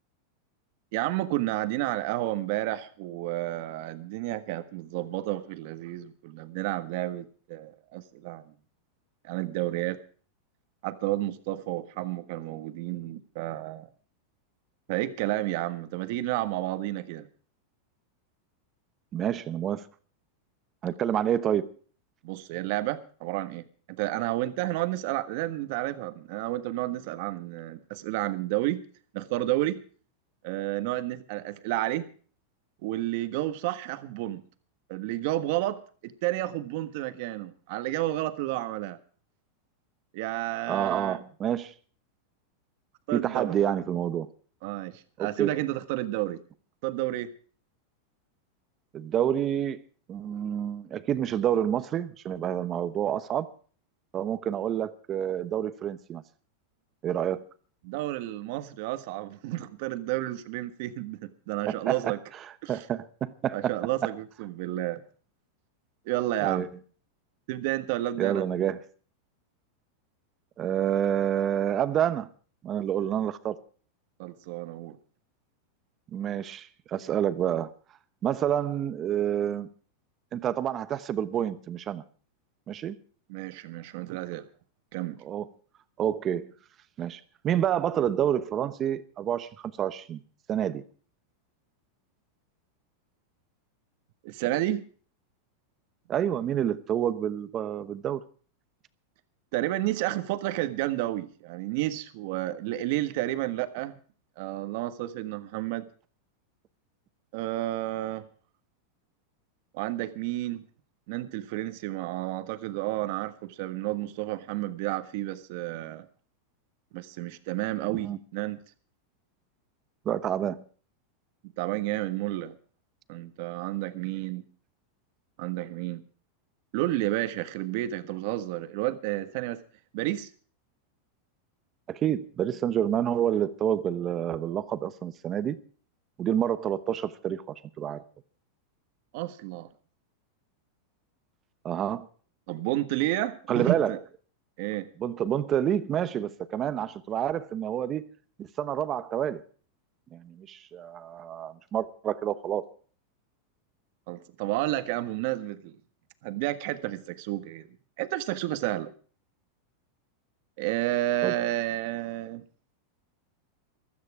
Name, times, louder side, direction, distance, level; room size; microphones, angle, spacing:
voice 1, 0.9-8.5 9.2-10.0 10.8-13.9 14.9-17.3 22.2-28.8 29.1-29.8 30.4-32.1 32.8-34.4 34.9-39.0 40.1-41.2 43.1-43.6 44.6-46.4 46.8-47.3 57.8-62.2 62.6-62.8 63.5-65.0 66.0-66.7 67.5-68.5 74.2-75.0 83.3-84.5 84.9-85.2 94.2-94.8 99.5-104.0 104.4-105.9 107.3-108.2 109.7-110.6 111.1-116.1 116.9-118.6 121.6-122.5 123.1-124.4 125.4-126.0 126.7-129.6 129.9-130.3 139.1-139.7 142.5-144.0 144.6-144.9 154.1-155.8 156.2-158.9 160.6-162.4, right 16 dB, 60° right, 1.4 m, -31 dB
voice 2, 19.1-19.9 20.8-21.7 40.7-41.7 43.1-44.3 45.2-45.5 48.9-49.8 50.1-53.5 54.1-56.2 57.0-57.4 61.7-62.1 62.7-63.7 66.4-66.7 68.2-68.8 70.6-72.3 72.6-73.6 76.1-77.7 78.2-79.7 80.3-82.0 82.7-83.0 85.2-85.5 86.0-86.5 87.0-90.2 90.5-90.8 96.1-98.2 117.9-118.2 120.0-120.7 131.9-135.6 136.2-138.0 141.6-142.1 143.5-143.9 145.0-148.1 148.4-149.4 150.1-152.6 161.2-161.3, right 10 dB, 30° right, 1.0 m, -28 dB
16.0 x 13.0 x 4.8 m
supercardioid pair, 135°, 0 cm